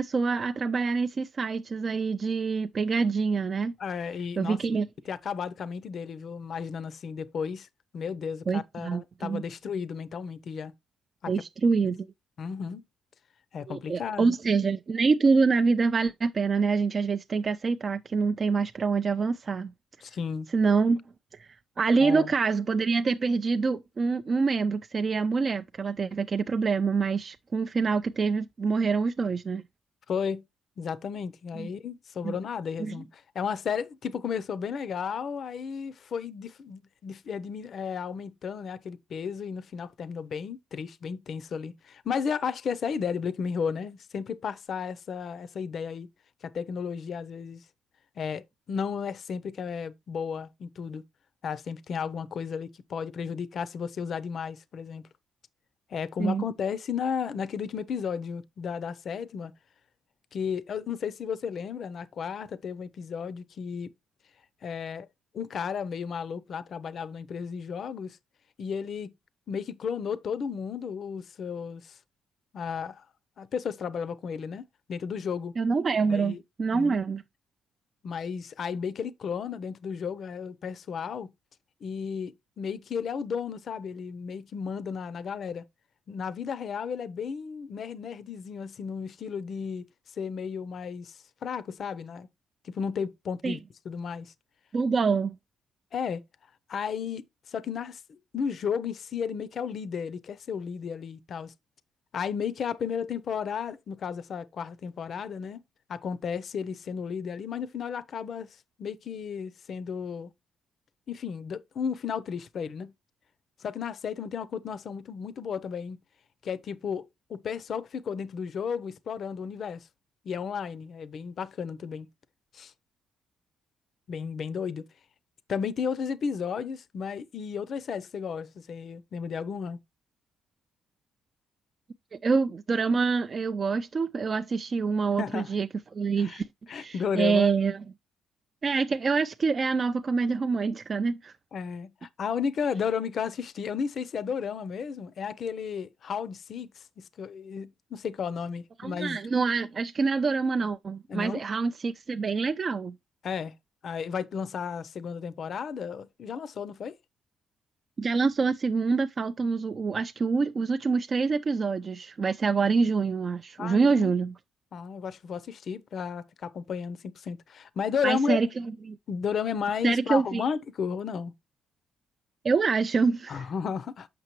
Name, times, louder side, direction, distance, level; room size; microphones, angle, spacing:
voice 1, 0.0-3.7 4.4-4.9 8.5-9.4 11.3-12.1 13.7-19.7 20.5-21.0 21.4-21.5 21.8-29.6 31.6-31.7 32.2-32.4 32.8-33.0 56.2-56.4 75.6-77.2 93.4-93.6 94.7-95.4 132.1-137.8 138.6-141.3 148.8-153.0 158.0-164.3 168.0-168.5 168.9-169.0 169.8-170.4 172.4-173.5, right 4 dB, 40° right, 0.3 m, -26 dB
voice 2, 3.8-4.6 5.1-7.7 7.9-10.7 11.2-11.3 11.8-11.9 12.4-12.8 13.5-14.4 20.0-20.5 22.0-22.3 30.1-30.4 30.8-46.1 46.4-47.6 48.2-51.0 51.4-55.0 55.9-59.5 60.3-63.9 64.6-65.1 65.3-68.2 68.6-69.1 69.5-72.0 72.5-73.0 73.4-74.6 74.9-75.5 76.1-76.4 76.7-77.0 78.0-81.3 81.8-85.6 86.1-89.9 90.2-92.3 92.6-93.6 93.8-94.3 95.9-96.2 96.7-101.5 102.1-105.6 105.9-108.5 108.8-110.3 111.1-112.9 113.6-116.0 116.4-119.9 120.2-122.1 122.5-122.7 124.1-124.8 125.5-129.8 135.2-135.5 136.2-136.4 136.7-137.5 141.5-149.2 151.1-151.4 153.2-153.5 153.8-156.9 162.6-162.7 163.6-164.1 164.7-168.4 169.1-171.3 173.3-174.1, left 6 dB, 55° left, 0.5 m, -33 dB
6.8 x 5.7 x 3.0 m
cardioid pair, 90°, 0 cm